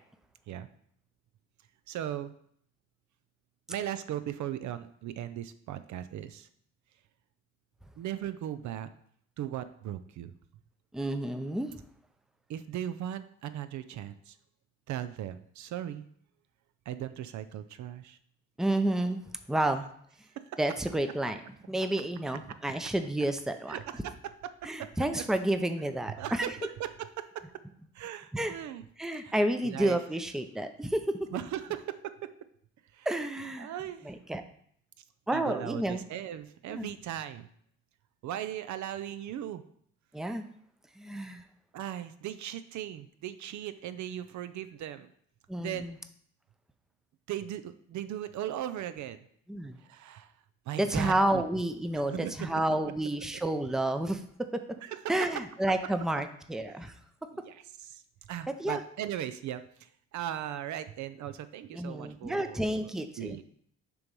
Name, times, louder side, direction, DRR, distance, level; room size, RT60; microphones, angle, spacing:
voice 1, 1.9-2.3 3.7-6.5 8.0-8.9 9.4-10.3 12.5-14.4 14.9-16.1 16.9-18.2 20.4-20.6 23.7-24.9 26.2-27.5 27.9-28.8 29.1-29.3 29.6-30.0 31.3-32.3 32.9-33.1 33.6-34.2 35.3-37.5 38.2-39.6 41.7-45.1 45.6-45.9 47.3-49.2 49.9-50.3 50.7-51.4 52.0-52.5 54.8-55.3 56.7-56.8 57.3-58.0 58.3-63.4, right 11 dB, 70° right, 12 dB, 0.5 m, -38 dB
voice 2, 10.9-11.8 18.6-19.2 19.5-19.9 20.6-21.4 21.7-23.8 24.6-26.5 28.3-28.6 29.0-31.4 33.1-33.7 34.0-34.4 35.3-36.0 36.7-36.9 40.1-40.5 41.0-41.4 45.5-45.9 49.5-49.8 50.7-54.2 55.1-56.9 58.6-58.8 61.7-63.4, right 1 dB, ahead, 8 dB, 0.5 m, -30 dB
6.9 x 3.1 x 5.3 m, 0.64 s
cardioid pair, 90°, 30 cm